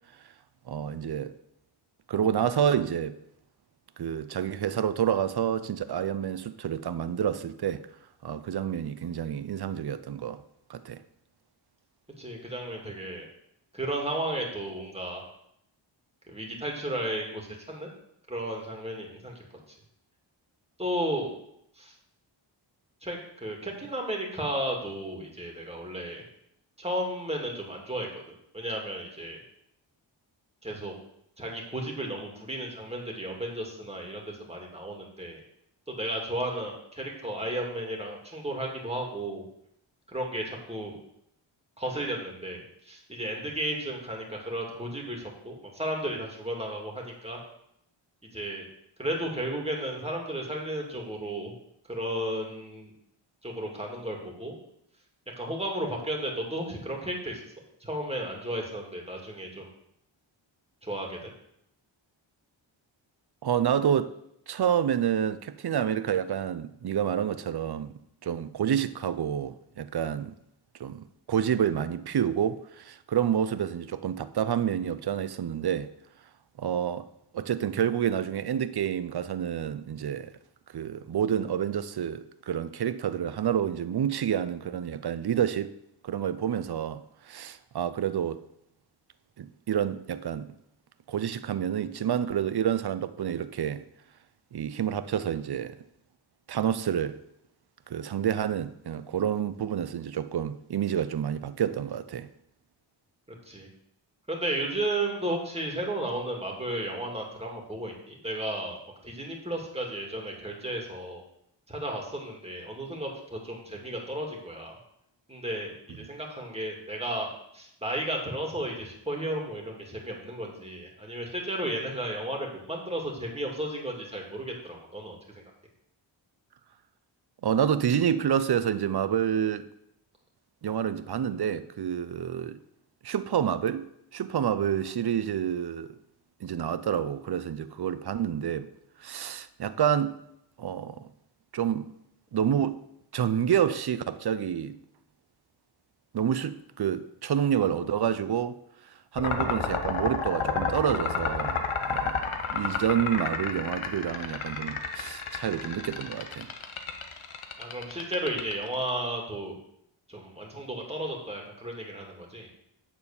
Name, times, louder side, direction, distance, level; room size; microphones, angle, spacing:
voice 1, 0.7-1.3 2.1-3.2 4.0-7.8 8.2-10.4 10.7-11.0 63.4-64.1 64.5-67.9 68.2-70.4 70.8-75.9 76.6-77.1 77.3-80.3 80.7-85.7 86.0-88.4 89.4-90.5 91.1-93.8 94.5-95.8 96.5-97.2 97.9-102.3 127.4-129.7 130.6-132.6 133.0-136.0 136.4-138.7 139.0-140.2 140.6-141.1 141.5-141.9 142.3-142.8 143.1-144.8 146.1-148.6 149.1-151.6 151.9-156.5, right 9 dB, 55° right, 0.6 m, -28 dB
voice 2, 12.2-13.3 13.7-15.2 16.3-17.9 18.3-19.3 20.8-21.3 21.8-21.9 23.0-26.2 26.8-28.2 28.5-29.4 30.6-31.0 31.4-35.4 35.9-39.4 40.1-41.0 41.8-47.4 48.3-48.7 49.0-51.5 51.9-52.9 53.4-54.5 55.4-57.4 57.8-59.7 60.8-61.3 103.5-103.7 104.3-108.8 109.0-111.2 111.7-114.8 115.3-125.4 157.6-159.6 160.1-162.5, right 1 dB, 15° right, 2.2 m, -34 dB
sound 1, 149.2-158.9, left 5 dB, 85° left, 1.0 m, -31 dB
8.8 x 4.2 x 7.2 m
wide cardioid pair, 75°, 48 cm